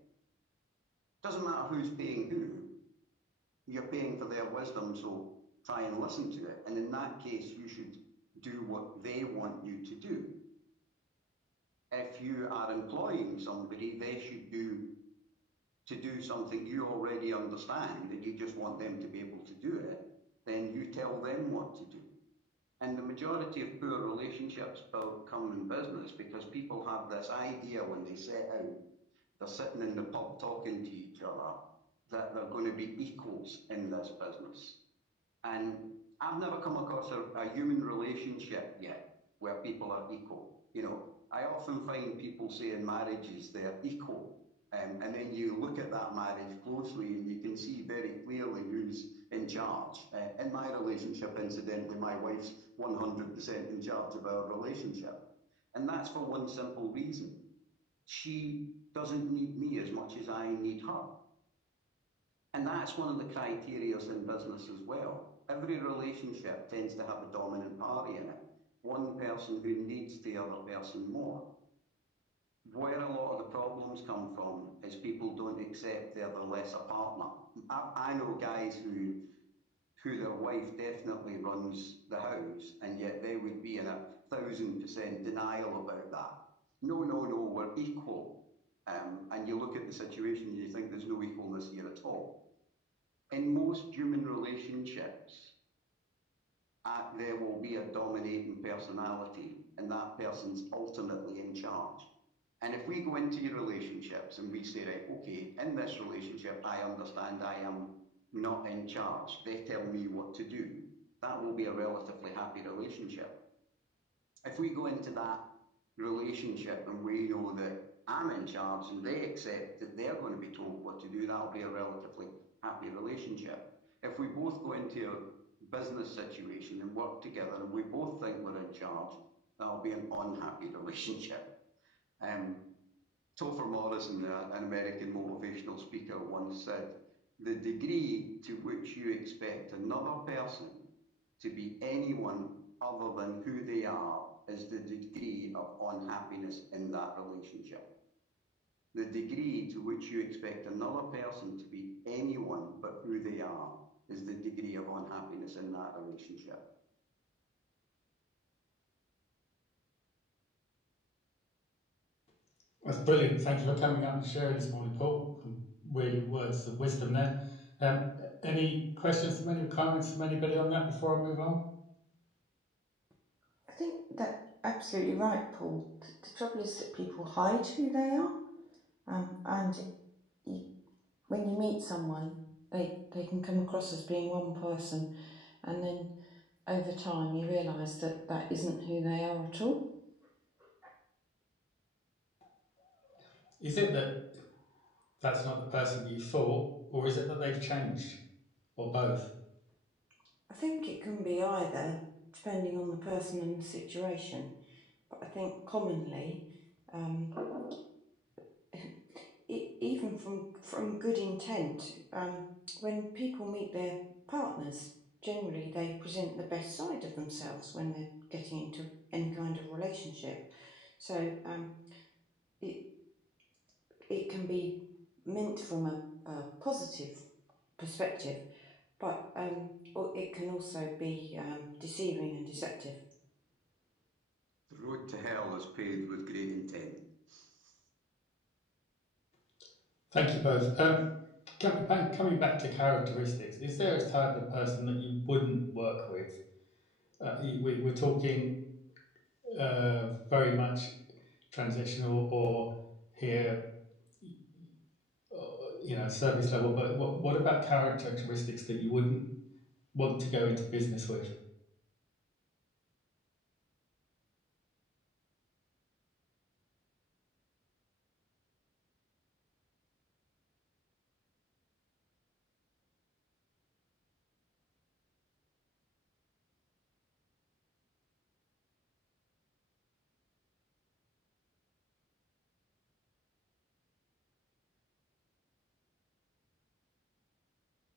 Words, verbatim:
Doesn't matter who's paying who, you're paying for their wisdom, so try and listen to it. And in that case, you should do what they want you to do. If you are employing somebody, they should do to do something you already understand and you just want them to be able to do it, then you tell them what to do. And the majority of poor relationships come in business because people have this idea when they set out, they're sitting in the pub talking to each other, that they're going to be equals in this business. And I've never come across a, a human relationship yet where people are equal. You know, I often find people say in marriages they're equal. Um, and then you look at that marriage closely and you can see very clearly who's in charge. Uh, in my relationship, incidentally, my wife's one hundred percent in charge of our relationship. And that's for one simple reason. She doesn't need me as much as I need her. And that's one of the criteria in business as well. Every relationship tends to have a dominant party in it. One person who needs the other person more. Where a lot of the problems come from is people don't accept they're the lesser partner. I, I know guys who, who their wife definitely runs the house, and yet they would be in a thousand percent denial about that. No, no, no, we're equal. Um, and you look at the situation and you think there's no equalness here at all. In most human relationships, uh, there will be a dominating personality, and that person's ultimately in charge. And if we go into your relationships and we say, right, okay, in this relationship, I understand I am not in charge. They tell me what to do. That will be a relatively happy relationship. If we go into that relationship and we know that I'm in charge and they accept that they're going to be told what to do, that'll be a relatively happy relationship. If we both go into a business situation and work together and we both think we're in charge, that'll be an unhappy relationship. Um, Topher Morrison, uh, an American motivational speaker, once said, the degree to which you expect another person to be anyone other than who they are is the degree of unhappiness in that relationship. The degree to which you expect another person to be anyone but who they are is the degree of unhappiness in that relationship. That's brilliant. Thank you for coming up and sharing this morning, Paul. Really words of wisdom there. Um, any questions from any comments from anybody on that before I move on? I think that's absolutely right, Paul. The, the trouble is that people hide who they are, um, and you, when you meet someone, they, they can come across as being one person, and then over time you realise that that isn't who they are at all. Is it that that's not the person you thought, or is it that they've changed, or both? I think it can be either, depending on the person and the situation. But I think commonly, um, it, even from from good intent, um, when people meet their partners, generally they present the best side of themselves when they're getting into any kind of relationship. So um, it. It can be meant from a, a positive perspective, but um, it can also be um, deceiving and deceptive. The road to hell is paved with great intent. Thank you both. Um, coming back to characteristics, is there a type of person that you wouldn't work with? Uh, we, we're talking uh, very much transactional or here, you know, service level, but what, what about characteristics that you wouldn't want to go into business with?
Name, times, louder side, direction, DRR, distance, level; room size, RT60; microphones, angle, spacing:
voice 1, 1.2-2.6 3.7-5.2 5.6-7.9 8.4-10.3 11.9-14.8 15.9-20.0 20.5-22.0 22.8-28.7 29.4-31.5 32.1-34.7 35.4-35.8 36.2-39.0 39.4-40.4 40.7-41.0 41.3-44.2 44.7-49.0 49.3-52.5 52.8-55.1 55.7-57.3 58.1-58.6 58.9-61.0 62.5-68.3 68.8-71.4 72.6-79.1 80.0-84.0 84.3-86.3 86.8-88.3 88.9-92.2 93.3-95.5 96.8-101.9 102.6-107.9 108.3-110.8 111.2-113.3 114.4-115.4 116.0-117.7 118.1-122.3 122.6-123.6 124.0-125.2 125.6-129.1 129.6-131.4 132.2-132.6 133.4-136.9 137.4-140.8 141.4-142.5 142.8-147.8 148.9-153.7 154.1-156.6 234.7-236.9 237.3-237.5, right 3 dB, 85° right, 5 dB, 0.5 m, -39 dB
voice 2, 162.8-165.5 165.8-167.3 167.8-171.6 193.6-194.1 195.2-196.6 196.9-198.1 198.8-199.2 240.1-241.0 241.6-246.3 247.2-248.5 249.4-250.9 251.5-252.6 253.2-253.6 254.2-254.6 255.3-259.2 259.9-261.3, left 1 dB, 35° left, -1 dB, 0.7 m, -32 dB
voice 3, 173.7-174.3 174.6-178.3 179.1-179.9 180.5-180.6 181.3-182.3 182.7-186.4 186.7-189.8 190.6-190.7 200.5-202.0 202.4-204.8 205.1-206.4 206.9-207.8 208.7-212.4 212.8-213.9 214.3-214.9 215.2-218.0 218.3-222.0 222.6-222.7 224.1-224.7 225.3-226.0 226.3-227.2 227.8-228.7 229.0-229.7 229.9-233.0, equal, 10° right, -2 dB, 0.3 m, -37 dB
3.8 x 2.0 x 3.8 m, 0.73 s
head